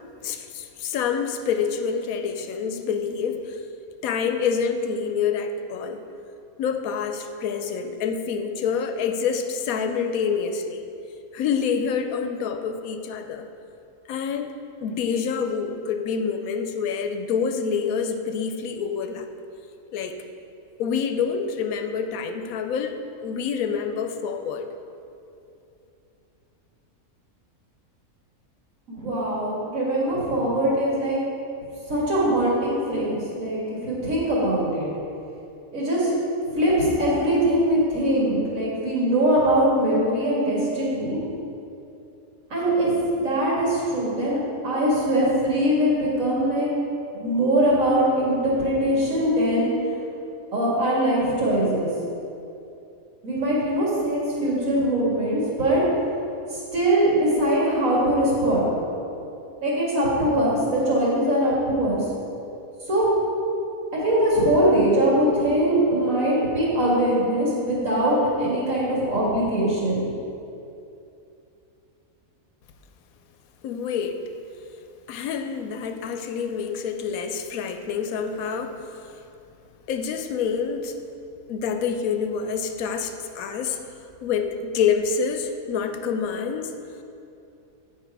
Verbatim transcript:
Some spiritual traditions believe time isn't linear at all. No past, present, and future exist simultaneously, layered on top of each other. And deja vu could be moments where those layers briefly overlap. Like, we don't remember time travel, we remember forward. Wow, remember forward is like such a haunting phrase. Like, if you think about it, it just flips everything we think, like, we know about memory and destiny. And if that is true, then I swear free will become like more about interpretation than uh, our life choices. We might, you know, sense future movements, but still decide how to respond. Like, it's up to us, the choices are up to us. So I think this whole deja vu thing might be awareness without any kind of obligation. Wait, and that actually makes it less frightening somehow. It just means that the universe trusts us with glimpses, not commands.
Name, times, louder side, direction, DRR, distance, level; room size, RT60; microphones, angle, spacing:
voice 1, 0.2-3.6 4.0-6.1 6.6-10.9 11.3-13.5 14.1-14.5 14.8-19.3 19.9-20.2 20.8-24.7 73.6-74.2 75.1-79.2 79.9-81.0 81.5-83.8 84.2-86.7, left 6 dB, 80° left, 7 dB, 1.0 m, -27 dB
voice 2, 28.9-31.2 31.9-34.9 35.7-36.1 36.5-41.2 42.5-46.7 47.1-49.7 50.5-51.9 53.2-55.8 56.5-58.7 59.6-62.0 62.9-63.1 64.0-70.0, right 1 dB, 70° right, -6 dB, 2.3 m, -22 dB
8.9 x 4.7 x 4.6 m, 2.7 s
omnidirectional pair, 1.5 m